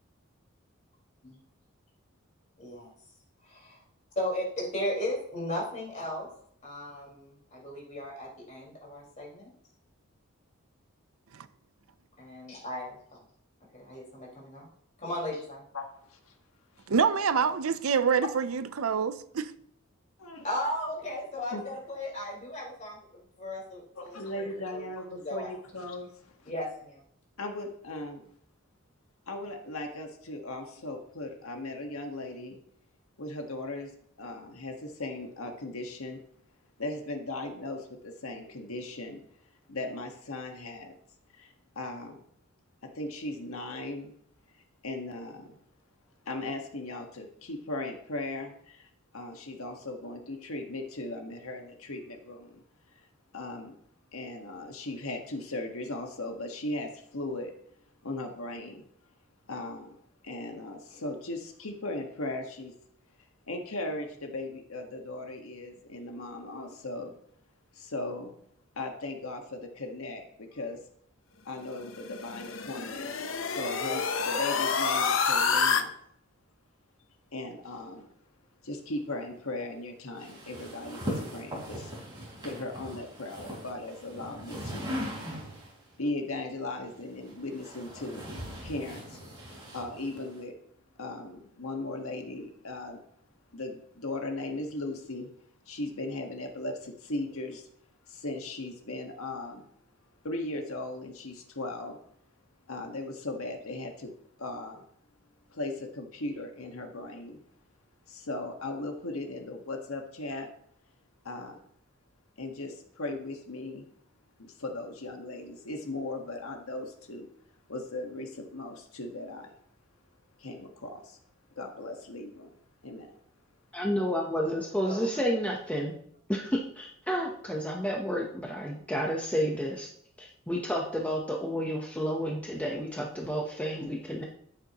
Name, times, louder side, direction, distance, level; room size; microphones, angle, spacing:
voice 1, 2.6-2.9 3.4-3.8 4.1-6.3 6.6-9.5 12.2-13.2 13.7-14.7 15.0-15.7 20.4-24.9 25.2-25.5 26.4-27.0 124.8-125.1, left 1 dB, 35° left, 4.9 m, -36 dB
voice 2, 15.7-16.3 16.7-16.9 20.2-20.4 21.5-21.6 24.0-26.5 27.4-28.2 29.3-32.6 33.2-33.9 34.2-36.2 36.8-39.2 39.7-41.0 41.4-42.2 42.8-44.1 44.8-45.6 46.2-52.6 53.3-53.7 54.1-57.5 58.0-58.8 59.5-60.0 60.2-62.7 63.5-67.1 67.7-68.3 68.7-70.8 71.4-73.1 73.4-75.9 77.3-78.1 78.6-81.9 82.4-84.9 86.0-88.2 88.6-89.2 89.7-90.5 91.0-93.0 93.5-95.3 95.6-97.7 98.1-99.6 100.2-102.0 102.7-104.1 104.4-104.8 105.5-107.4 108.1-110.5 111.2-111.6 112.4-113.8 114.4-117.3 117.7-119.5 120.4-121.2 121.5-122.5 122.8-123.1, left 2 dB, 85° left, 1.6 m, -38 dB
voice 3, 16.9-19.5, right 6 dB, 85° right, 0.6 m, -26 dB
sound 1, 71.8-75.8, left 5 dB, 65° left, 0.8 m, -28 dB
sound 2, 80.2-85.8 86.9-90.4, equal, 20° right, 4.2 m, -40 dB
voice 4, 123.7-126.0 126.3-129.9 130.2-134.2, equal, 5° left, 0.9 m, -31 dB
13.0 x 8.9 x 3.0 m
head